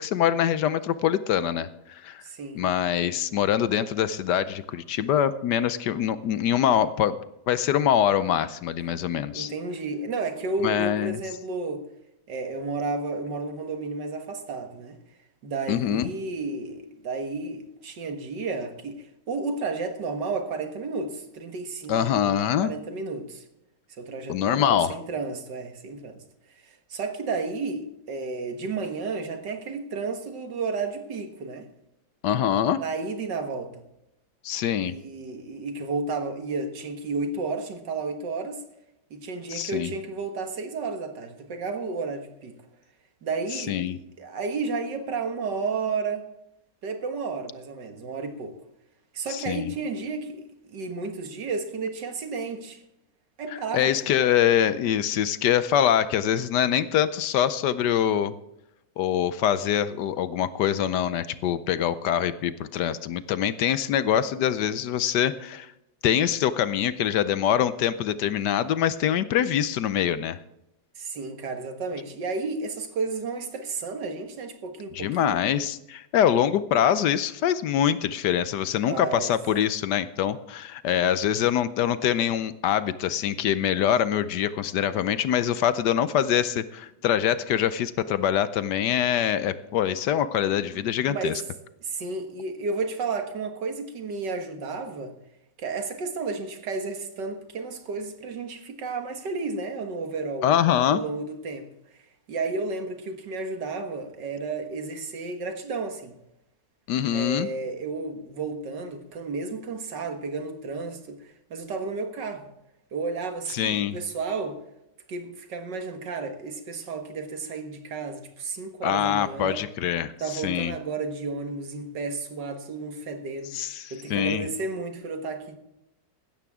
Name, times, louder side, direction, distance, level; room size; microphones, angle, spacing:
voice 1, 0.0-2.2 2.5-7.2 7.5-9.5 10.6-11.2 15.7-16.1 21.9-22.7 24.3-24.9 32.2-32.8 34.4-35.0 39.5-39.9 43.6-44.0 49.3-49.7 53.7-58.3 59.0-65.7 66.0-70.4 74.9-91.4 100.4-101.0 106.9-107.5 113.5-114.0 118.8-120.7 123.5-124.5, left 10 dB, 70° left, 1.2 m, -24 dB
voice 2, 2.2-2.6 9.3-11.8 12.3-15.0 15.4-23.4 24.0-26.2 26.6-31.6 32.8-33.7 34.7-38.6 39.1-42.6 43.2-46.3 46.8-48.5 49.1-52.8 53.4-54.1 71.0-75.4 78.9-79.3 90.7-90.8 91.1-91.4 91.8-95.1 95.6-100.5 100.9-101.7 102.3-106.1 107.1-112.5 112.9-114.6 115.1-119.6 120.2-125.6, right 4 dB, 70° right, 2.1 m, -32 dB
16.0 x 13.0 x 3.6 m
omnidirectional pair, 2.0 m